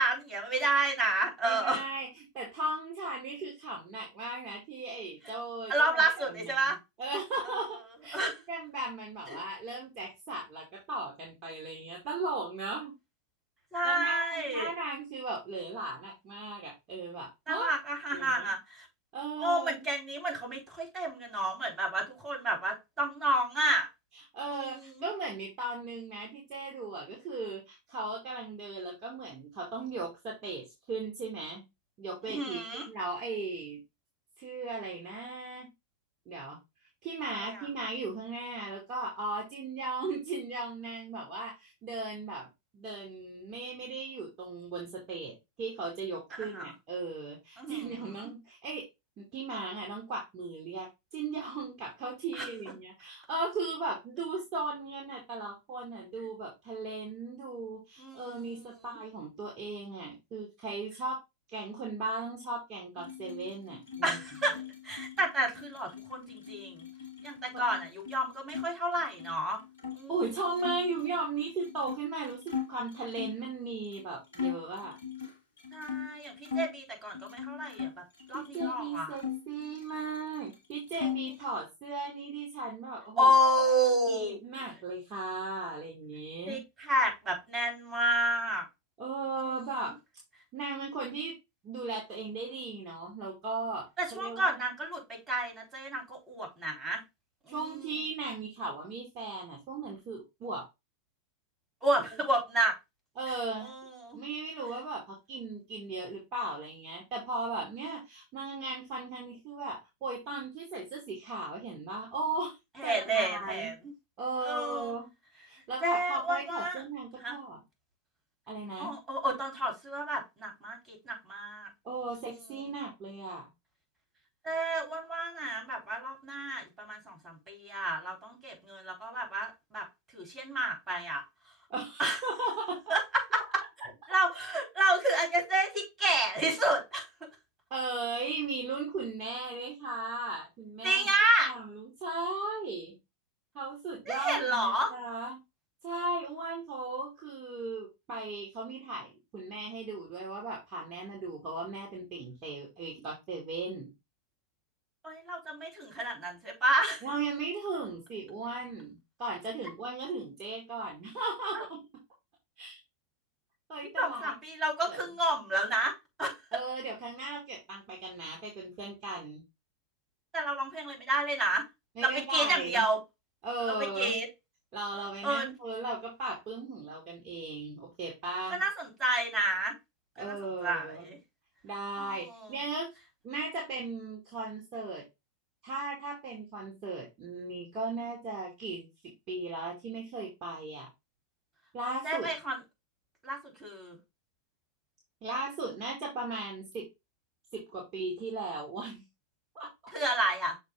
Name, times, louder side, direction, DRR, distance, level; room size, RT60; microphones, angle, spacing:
voice 1, 0.0-1.8 5.7-6.8 8.1-8.4 9.3-9.4 13.7-14.7 17.5-18.9 19.4-23.9 24.5-25.0 32.3-32.8 46.4-46.7 47.6-47.8 52.3-52.5 58.0-58.8 64.0-66.9 67.2-69.6 69.9-70.2 75.7-77.9 78.3-79.2 83.2-84.4 86.5-88.6 89.4-89.6 94.0-95.0 95.3-97.0 97.5-97.7 101.8-102.7 103.6-104.2 112.8-113.9 114.4-114.9 115.8-116.8 117.2-117.3 118.8-121.7 124.4-129.8 130.1-131.2 132.0-132.2 132.9-133.0 133.3-133.4 134.1-137.0 140.8-141.5 144.1-144.9 155.0-157.0 164.0-165.9 166.2-166.3 170.3-171.6 172.0-173.0 173.7-174.3 175.2-175.5 178.5-179.7 180.3-180.4 180.6-181.2 182.0-182.5 192.0-192.6 193.2-194.0 199.9-200.5, right 1 dB, 20° right, 1 dB, 3.8 m, -30 dB
voice 2, 1.4-8.2 8.5-12.9 13.8-17.7 18.1-18.5 19.1-19.8 24.3-31.6 32.0-33.8 34.4-35.7 36.3-36.6 37.0-42.5 42.7-48.8 49.2-61.2 61.5-64.2 67.5-67.6 70.1-75.0 78.3-83.3 84.1-86.6 89.0-90.0 90.5-91.4 91.6-94.6 97.5-100.7 103.2-103.7 104.1-112.6 112.8-113.7 114.2-117.6 118.5-119.0 121.8-123.5 131.7-132.9 137.7-141.1 141.4-142.9 143.5-145.4 145.8-153.9 157.0-161.8 162.6-162.8 163.7-164.3 164.9-165.0 166.5-169.4 172.0-172.9 173.4-174.2 174.7-178.6 180.2-181.1 181.6-182.9 183.2-185.0 185.6-188.9 189.3-190.9 191.7-192.3 195.2-196.9 197.5-199.0 199.5-199.7, right 3 dB, 35° right, -2 dB, 2.3 m, -37 dB
sound 1, 63.0-68.7 69.0-70.0 70.6-73.4 73.9-74.0 74.3-76.8 77.1-78.8 79.2-80.3 80.5-81.4, left 8 dB, 65° left, 1.8 m, -39 dB
6.7 x 4.2 x 3.7 m, 0.22 s
figure-of-eight pair, 90°, 0 cm